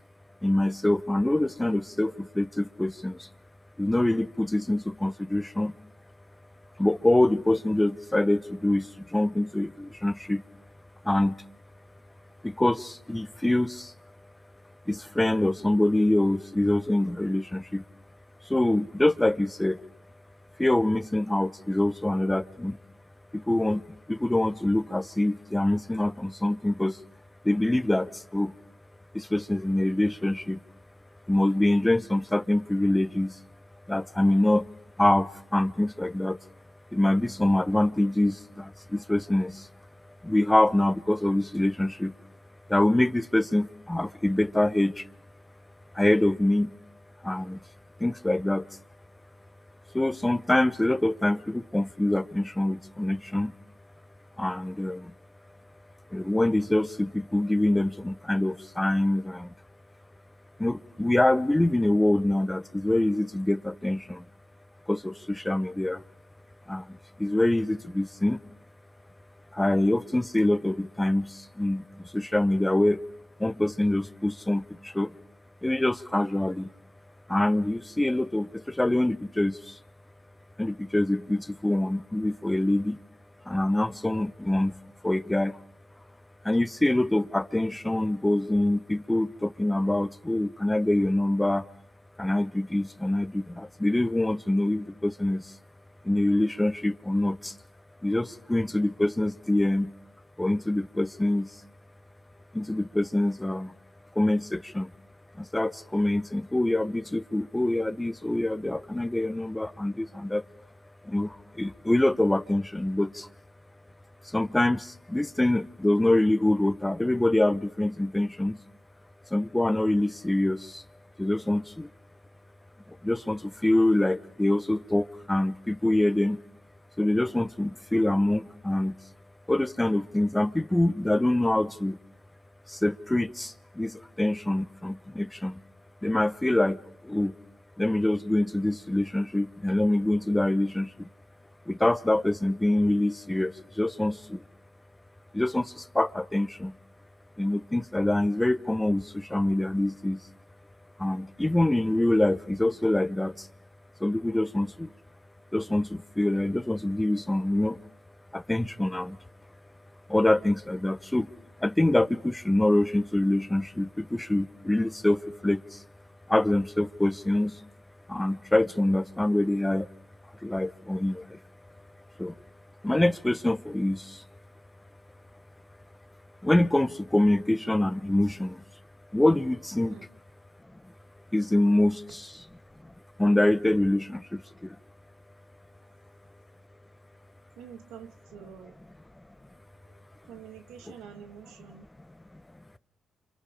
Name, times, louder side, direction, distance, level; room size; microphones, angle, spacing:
voice 1, 0.4-3.3 3.8-5.8 6.8-10.4 11.0-11.4 12.4-13.9 14.9-17.8 18.4-19.8 20.6-22.8 23.3-27.0 27.4-28.5 29.1-30.6 31.3-33.4 33.9-34.7 35.0-36.4 36.9-39.7 40.2-42.1 42.7-45.1 45.9-46.7 47.2-47.6 48.0-48.7 49.9-53.5 54.4-55.1 56.1-59.5 60.6-64.2 64.9-66.0 66.7-68.4 69.5-73.0 73.4-75.1 75.6-76.7 77.3-79.8 80.6-83.0 83.4-84.7 85.0-85.6 86.4-91.7 92.2-95.5 96.0-97.5 98.0-99.9 100.4-101.6 102.5-103.7 104.1-104.9 105.4-110.4 111.0-113.3 114.2-118.6 119.3-120.8 121.2-121.9 122.9-126.4 127.0-128.9 129.5-132.0 132.7-135.6 136.0-137.3 137.8-141.1 141.7-144.4 145.3-146.7 147.4-150.2 151.0-153.5 154.0-154.9 155.5-157.8 158.3-159.2 160.1-161.3 161.6-165.8 166.3-167.6 168.1-169.9 170.4-171.4 172.2-172.4 172.8-174.2 176.4-178.6 179.1-180.0 181.3-182.4 183.2-184.8, left 1 dB, 10° left, 1.0 m, -25 dB
voice 2, 187.5-188.8 189.9-190.0 190.2-191.9, right 8 dB, 90° right, 1.6 m, -47 dB
29.5 x 26.5 x 5.1 m
supercardioid pair, 60°, 0 cm